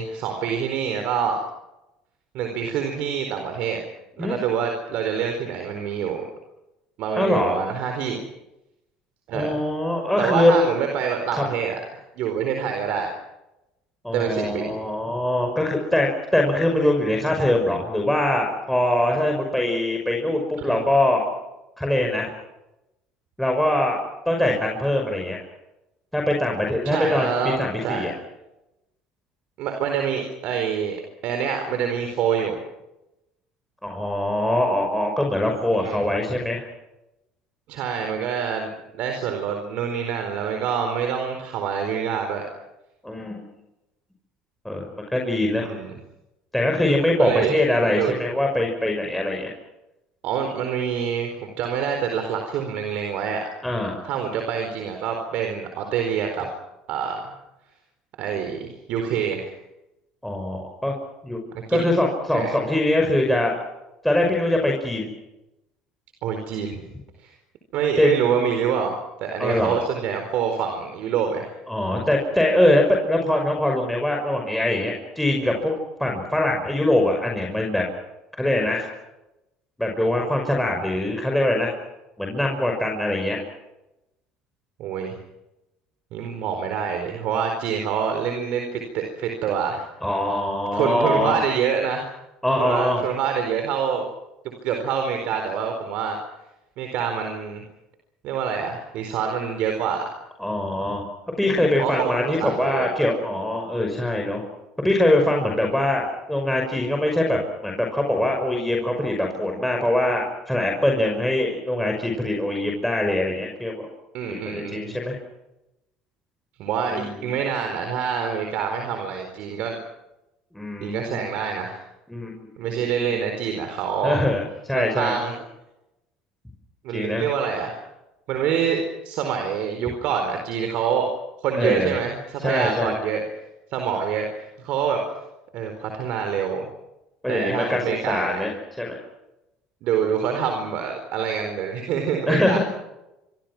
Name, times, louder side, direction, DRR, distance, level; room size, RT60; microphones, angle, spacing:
voice 1, 0.0-1.4 2.3-3.8 4.2-6.2 7.0-8.2 9.3-9.5 10.2-11.8 12.2-13.1 14.1-14.7 26.8-28.1 29.6-31.0 31.2-32.6 35.8-36.0 37.7-42.4 45.6-45.9 47.2-47.6 47.9-48.2 50.2-53.4 54.0-56.5 56.9-57.3 58.2-59.5 61.5-61.8 62.3-62.6 66.2-66.8 67.2-67.3 67.7-71.5 84.8-85.1 86.1-89.8 90.7-92.1 92.6-94.1 94.6-96.2 96.8-97.6 98.2-100.0 101.8-102.9 114.1-114.9 116.6-119.7 120.8-121.8 122.6-124.2 124.7-125.3 126.8-127.8 128.3-131.1 131.4-133.4 133.7-135.0 135.5-136.6 137.3-138.4 139.8-142.6, right 7 dB, 65° right, 4 dB, 4.3 m, -26 dB
voice 2, 7.1-7.7 9.3-10.6 11.3-11.4 14.0-21.3 21.8-22.3 23.4-24.0 24.3-25.4 26.1-28.1 33.8-36.6 43.0-43.4 44.6-45.8 46.5-49.5 53.6-54.1 60.2-61.0 61.2-61.4 61.7-63.6 64.0-65.1 68.0-68.1 69.4-69.8 71.7-77.9 78.4-78.9 79.8-81.7 82.2-83.4 90.0-91.4 92.4-93.0 100.4-101.1 101.4-104.4 104.8-113.9 114.2-115.2 116.9-117.3 120.5-121.3 122.1-122.8 124.0-125.1 126.9-127.3 131.6-132.0 132.4-132.9 137.2-137.8 138.1-138.5 138.8-139.0 142.3-142.6, left 1 dB, 5° left, 0 dB, 5.8 m, -23 dB
26.5 x 24.0 x 6.2 m, 0.94 s
supercardioid pair, 85°, 2 cm